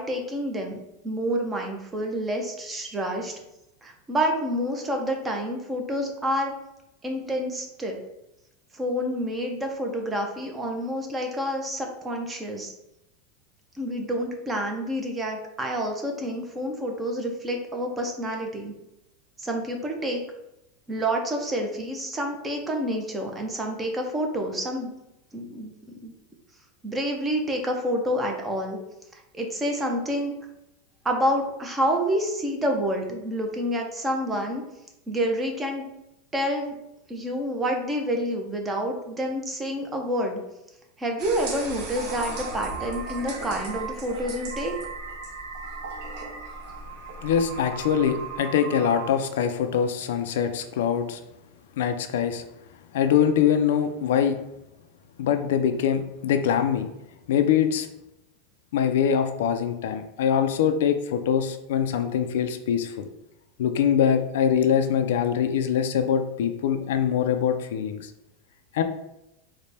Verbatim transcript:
taking them more mindful, less rushed. But most of the time, photos are intensive. Phone made the photography almost like a subconscious. We don't plan, we react. I also think phone photos reflect our personality. Some people take lots of selfies, some take a nature, and some take a photo. Some bravely take a photo at all. It says something about how we see the world. Looking at someone, gallery can tell you what they value without them saying a word. Have you ever noticed that the pattern in the kind of the photos you take? Yes, actually, I take a lot of sky photos, sunsets, clouds, night skies. I don't even know why, but they became they clam me. Maybe it's my way of passing time. I also take photos when something feels peaceful. Looking back, I realize my gallery is less about people and more about feelings. And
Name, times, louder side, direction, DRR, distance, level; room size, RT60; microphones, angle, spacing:
voice 1, 0.0-3.3 3.8-6.5 7.0-8.0 8.7-12.7 13.8-18.7 19.4-20.2 20.9-24.9 25.3-25.7 26.0-26.1 26.8-28.8 29.3-30.4 31.0-34.6 35.1-35.8 36.3-36.7 37.1-40.4 41.0-44.7, equal, 15° right, 2 dB, 0.5 m, -28 dB
sound 1, 41.2-48.4, right 2 dB, 55° right, 0.8 m, -39 dB
sound 2, 42.1-49.1, right 6 dB, 90° right, 0.7 m, -39 dB
voice 2, 47.2-51.2 51.8-52.4 52.9-54.4 55.2-56.9 57.3-57.9 58.7-63.1 63.6-68.1 68.7-68.8, left 8 dB, 80° left, 8 dB, 0.3 m, -23 dB
4.1 x 2.1 x 3.3 m, 0.88 s
supercardioid pair, 155°, 0 cm